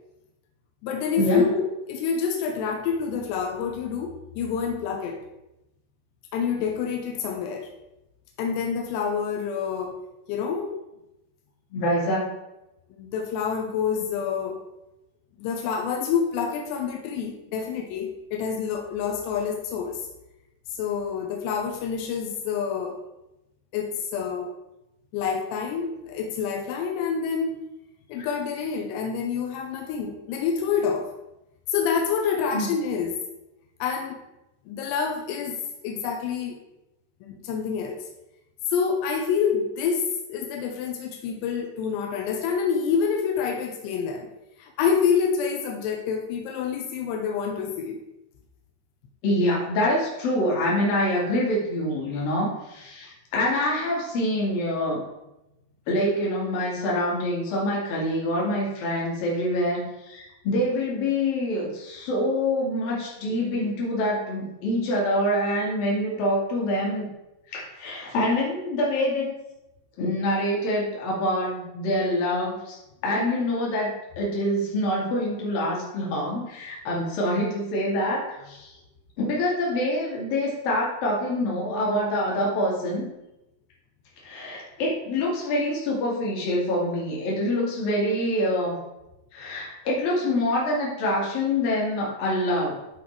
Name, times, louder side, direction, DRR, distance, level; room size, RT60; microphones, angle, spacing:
voice 1, 0.8-5.2 6.3-7.7 8.4-10.0 10.3-10.8 12.9-14.6 15.4-20.1 20.7-23.0 23.7-24.5 25.1-27.6 28.1-31.1 31.7-33.2 33.8-34.2 34.7-36.6 37.2-38.0 38.7-44.3 44.6-48.0 68.7-68.8, left 6 dB, 85° left, 1 dB, 2.5 m, -27 dB
voice 2, 11.7-12.4 28.2-28.3 32.5-32.7 49.2-55.0 55.9-67.1 67.5-69.3 70.0-72.8 73.0-73.9 74.2-78.7 79.2-83.1 84.2-88.8 89.3-92.8, left 1 dB, 55° left, -4 dB, 3.4 m, -25 dB
12.0 x 4.2 x 4.6 m, 0.93 s
omnidirectional pair, 5.9 m